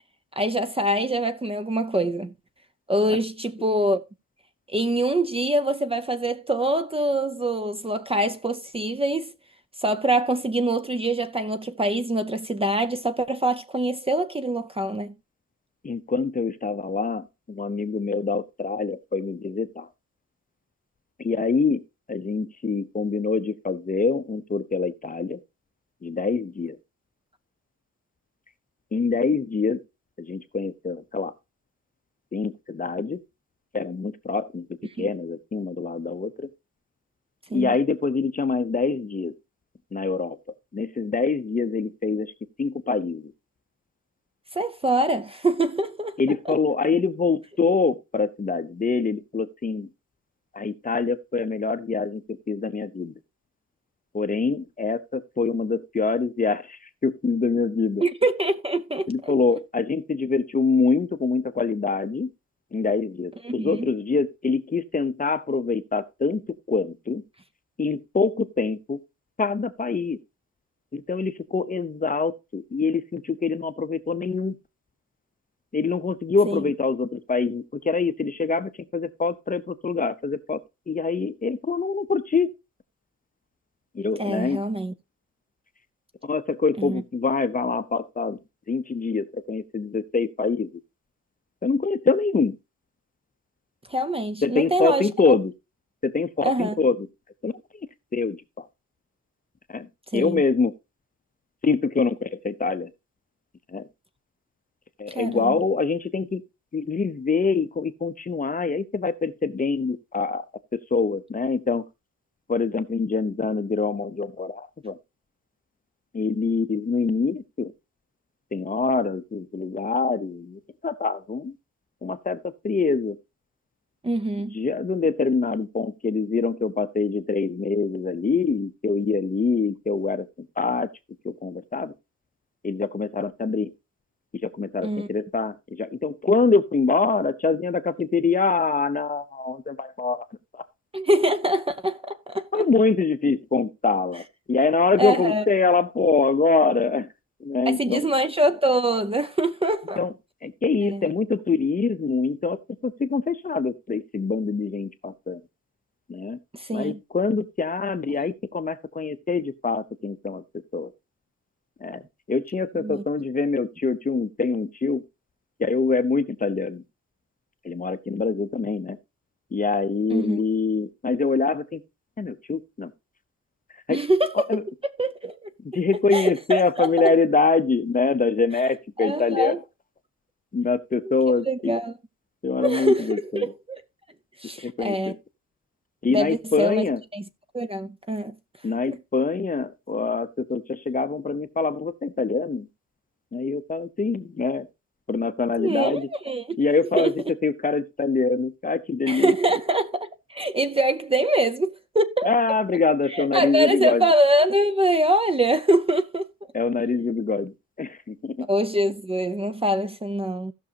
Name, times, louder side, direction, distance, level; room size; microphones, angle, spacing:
voice 1, 0.4-2.3 2.9-4.0 4.7-9.3 9.8-15.1 35.0-35.1 37.5-37.8 44.5-46.2 46.5-46.6 58.0-59.1 63.4-63.9 76.5-76.6 84.2-84.9 86.8-87.0 93.9-95.3 96.4-96.8 100.1-100.4 105.1-105.6 124.0-124.6 134.8-135.1 140.9-142.6 145.0-145.4 147.7-150.0 150.8-151.0 156.5-157.0 162.8-163.0 170.1-170.4 173.9-174.6 175.0-175.4 176.1-177.1 179.0-179.6 181.5-181.9 182.6-183.1 183.3-183.8 184.4-185.1 186.1-186.8 187.1-187.2 187.5-188.4 195.5-196.6 197.0-197.1 199.1-202.3 203.1-206.2 208.5-210.5, right 1 dB, 20° right, 0.5 m, -24 dB
voice 2, 15.8-19.9 21.2-21.8 22.1-25.4 26.0-26.8 28.9-29.8 30.2-31.3 32.3-33.2 33.7-36.3 37.5-39.3 39.9-40.4 40.7-42.3 42.6-43.3 46.2-49.9 50.5-52.2 52.5-53.1 54.1-58.0 59.1-62.3 62.7-66.4 66.7-67.2 67.8-69.0 69.4-70.2 70.9-74.6 75.7-80.6 80.9-82.5 83.9-84.6 86.2-88.4 88.7-90.7 91.6-92.6 94.4-95.5 96.0-97.1 97.4-97.9 98.1-98.7 99.7-99.9 100.1-100.7 101.6-102.9 103.7-103.9 105.0-106.4 106.7-110.4 110.7-111.9 112.5-115.0 116.1-117.7 118.5-121.5 122.0-123.2 124.5-130.3 130.6-130.9 131.2-131.9 132.6-133.7 134.4-140.3 140.5-140.6 142.5-147.1 147.4-148.1 150.0-150.1 150.4-155.4 156.1-156.4 156.7-160.4 160.7-160.9 161.8-162.0 162.3-165.0 165.6-166.8 167.6-169.0 169.5-171.8 172.2-172.9 173.9-174.0 174.3-174.6 175.7-179.5 180.5-181.7 182.4-183.5 184.6-185.2 186.0-187.0 188.6-192.7 193.3-194.7 195.1-196.1 196.6-197.1 197.4-199.4 202.2-204.1 206.5-208.5, left 4 dB, 25° left, 0.7 m, -24 dB
16.5 x 6.2 x 2.8 m
wide cardioid pair, 145°, 31 cm